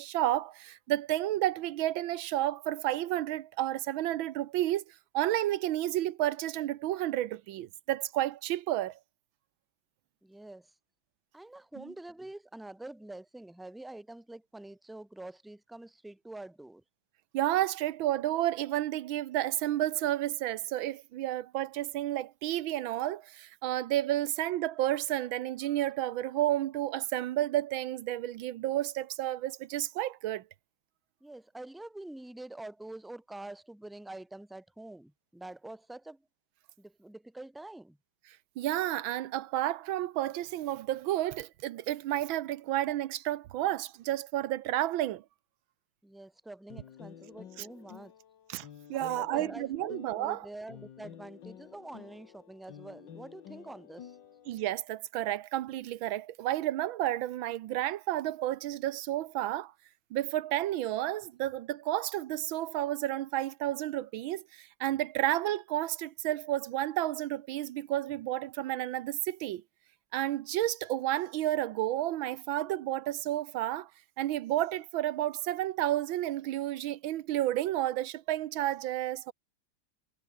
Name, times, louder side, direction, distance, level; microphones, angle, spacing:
voice 1, 0.0-9.0 11.8-11.9 17.3-30.4 38.6-45.2 47.6-47.7 48.5-50.5 54.5-59.7 60.1-69.6 70.1-73.9 74.2-79.3, right 14 dB, 90° right, 1.6 m, -31 dB
voice 2, 10.2-10.7 11.3-16.8 31.2-36.2 36.8-38.0 46.0-48.1 48.9-54.2, right 2 dB, ahead, 1.8 m, -46 dB
sound 1, 46.7-54.8, left 9 dB, 70° left, 2.0 m, -51 dB
omnidirectional pair, 2.1 m